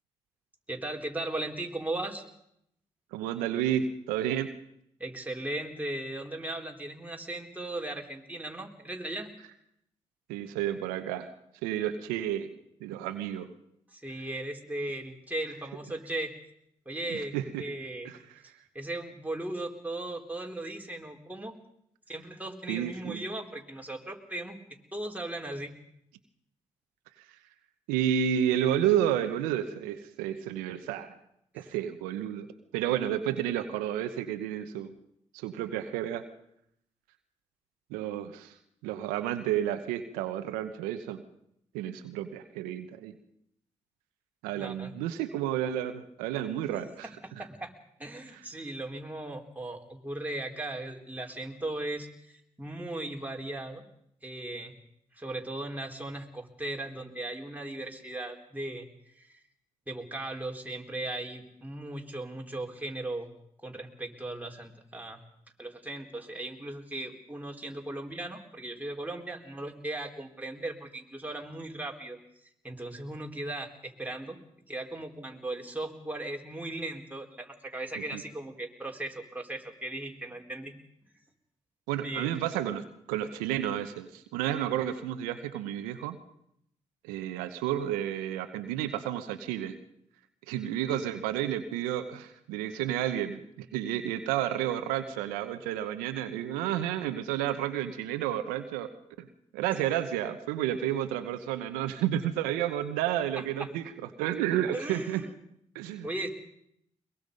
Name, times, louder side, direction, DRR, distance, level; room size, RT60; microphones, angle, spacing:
voice 1, 0.7-2.2 5.0-9.3 13.9-16.3 16.9-18.1 18.7-21.5 22.1-24.6 24.9-25.8 31.5-31.7 44.5-44.9 46.7-46.8 47.2-47.7 48.0-53.8 54.2-54.8 55.1-59.4 59.9-63.3 63.6-65.2 65.6-72.2 72.6-74.4 74.7-80.7 82.0-82.3 99.7-99.8 103.3-103.4 104.7-105.3 106.0-106.3, right 1 dB, 10° right, 1 dB, 4.0 m, -37 dB
voice 2, 3.1-4.5 10.3-11.3 11.6-12.5 12.8-13.5 17.1-17.6 18.0-18.2 22.7-23.2 27.9-31.1 31.5-32.5 32.7-34.9 35.3-36.3 37.9-38.5 38.8-41.2 41.7-43.1 44.4-47.1 47.4-47.5 78.1-78.2 81.9-86.2 87.0-89.8 90.5-98.9 99.2-99.3 99.5-103.8 104.2-105.2 105.7-106.1, right 11 dB, 90° right, 9 dB, 1.0 m, -31 dB
22.0 x 22.0 x 5.4 m, 0.74 s
hypercardioid pair, 45°, 14 cm